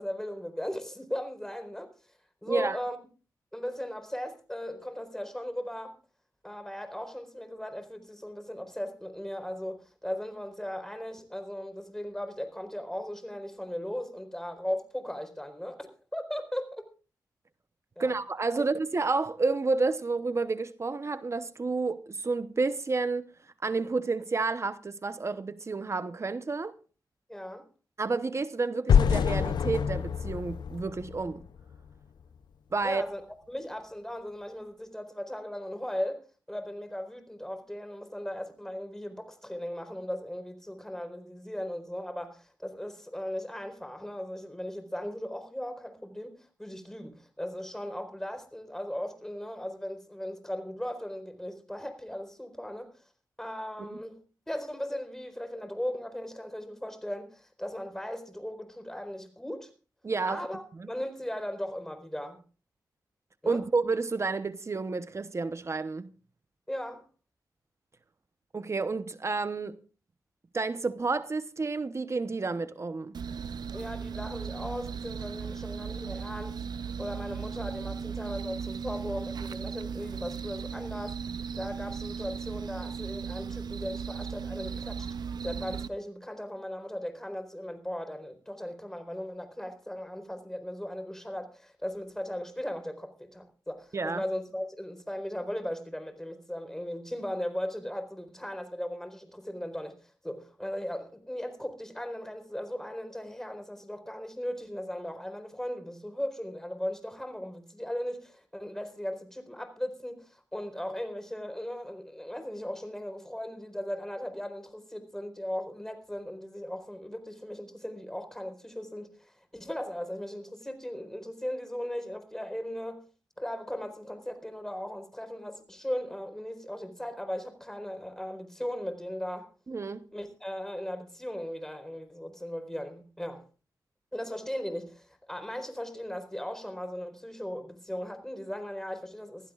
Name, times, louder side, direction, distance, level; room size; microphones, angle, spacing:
voice 1, 0.0-1.9 2.4-3.0 3.5-6.0 6.4-16.9 18.0-18.1 18.5-18.6 27.3-27.7 32.8-33.2 33.5-36.2 36.5-53.0 53.4-54.2 54.5-59.7 60.3-62.4 63.4-63.6 66.7-67.0 73.7-76.6 77.0-123.0 123.4-129.5 130.1-133.4 134.1-139.5, equal, 5° left, 4.4 m, -37 dB
voice 2, 18.0-23.3 23.6-26.8 28.0-31.4 32.7-33.0 53.8-53.9 60.0-60.5 60.8-60.9 63.5-66.1 68.5-69.8 70.5-73.1 93.9-94.2 129.7-130.0, right 3 dB, 40° right, 0.9 m, -30 dB
sound 1, 28.9-31.9, left 7 dB, 80° left, 0.6 m, -26 dB
sound 2, 73.1-85.9, right 6 dB, 70° right, 0.6 m, -37 dB
24.5 x 15.5 x 2.4 m
cardioid pair, 75°, 7 cm